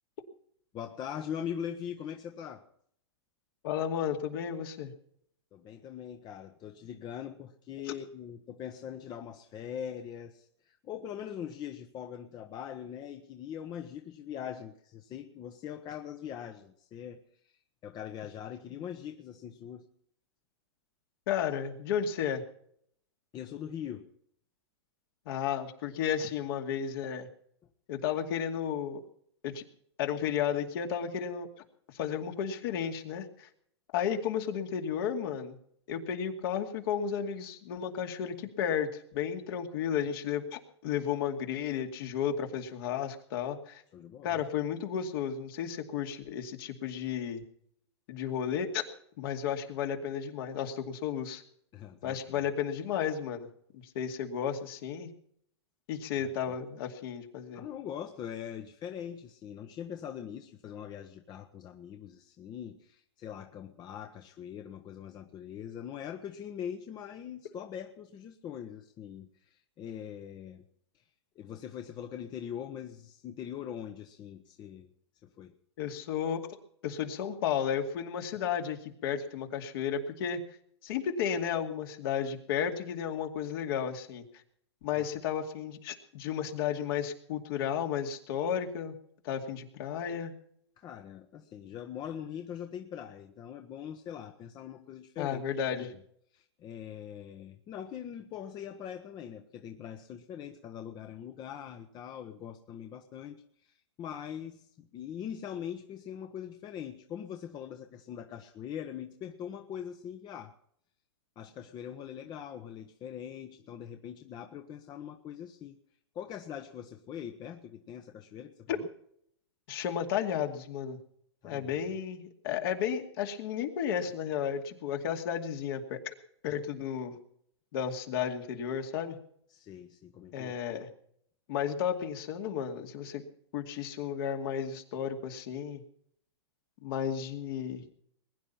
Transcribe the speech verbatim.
Boa tarde, meu amigo Levi, como é que você tá? Fala, mano, tô bem, e você? Tô bem também, cara. Tô te ligando porque tô pensando em tirar umas férias, ou pelo menos uns dias de folga no trabalho, né? E queria umas dicas de viagem, porque eu sei que você é o cara das viagens, você é o cara viajado e queria umas dicas assim suas. Cara, de onde você é? E eu sou do Rio. Ah, porque assim, uma vez é, eu tava querendo, eu ti- era um feriado aqui, eu tava querendo fazer alguma coisa diferente, né? Aí, como eu sou do interior, mano, eu peguei o carro e fui com alguns amigos numa cachoeira aqui perto, bem tranquilo, a gente le- levou uma grelha, tijolo pra fazer churrasco e tal. Show de bola. Cara, foi muito gostoso. Não sei se você curte esse tipo de, de rolê, mas eu acho que vale a pena demais. Nossa, tô com soluço. Mas acho que vale a Tranquilo. pena demais, mano. Não sei se você gosta assim. O que que você tava afim de Ah, fazer? não, gosto, é diferente, assim. Não tinha pensado nisso, de fazer uma viagem de carro com os amigos, assim, sei lá, acampar, cachoeira, uma coisa mais natureza. Não era o que eu tinha em mente, mas estou aberto a sugestões, assim. É, e você foi, você falou que era interior, mas interior onde, assim, que você, você foi? Eu sou, eu sou de São Paulo. Aí eu fui numa cidade aqui perto que tem uma cachoeira, porque sempre tem, né, alguma cidade perto que tem alguma coisa legal assim. Mas você tava afim de, de uma cidade mais cultural, mais histórica? Tava afim de praia? Cara, assim, já moro no Rio, então já tem praia. Então é bom, sei lá, pensar numa coisa Ah, diferente. verdade. É, não que ele possa ir à praia também, né? Porque tem praias que são diferentes, cada lugar é um lugar e tal. Eu gosto também bastante. Mas inicialmente pensei em uma coisa diferente. Como você falou dessa questão da cachoeira, me despertou uma coisa assim que, ah, acho que cachoeira é um rolê legal, um rolê diferente. Então, de repente, dá para eu pensar numa coisa assim. Qual que é a cidade que você foi aí perto que tem essa cachoeira que você falou? Chama Talhados, mano. É Talhado. bem. É, é bem. Acho que ninguém conhece, na real. É tipo aquela cidadezinha per- perto do, da nossa cidade interior, sabe? Sei, sei como é que é. Mas eu tava pensando, mano, se você curtisse um lugar mais histórico assim, mais de.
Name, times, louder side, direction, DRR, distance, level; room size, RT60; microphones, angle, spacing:
voice 1, 0.7-2.6 5.5-17.2 17.8-19.9 23.3-24.1 43.9-44.4 51.7-52.5 56.2-56.5 57.5-70.6 71.3-74.9 75.2-75.5 84.9-85.1 90.8-95.4 95.7-95.9 96.3-110.5 111.4-115.8 116.1-118.9 121.4-121.7 129.5-130.6, left 9 dB, 30° left, 5 dB, 1.2 m, -42 dB
voice 2, 3.6-4.9 21.3-22.4 25.3-27.3 27.9-29.0 29.4-29.6 30.0-31.5 31.9-33.5 33.9-35.6 35.9-43.8 44.2-47.4 48.1-48.8 49.2-51.4 52.0-53.5 53.7-55.1 55.9-57.6 75.8-76.4 76.8-80.4 80.8-84.2 84.8-88.9 89.2-90.3 95.2-95.9 119.7-121.0 121.4-126.1 126.4-127.2 127.7-129.2 130.3-130.9 131.5-133.2 133.5-135.8 136.8-137.9, left 8 dB, 55° left, 4 dB, 2.5 m, -33 dB
21.5 x 10.0 x 5.9 m, 0.64 s
hypercardioid pair, 120°, 14 cm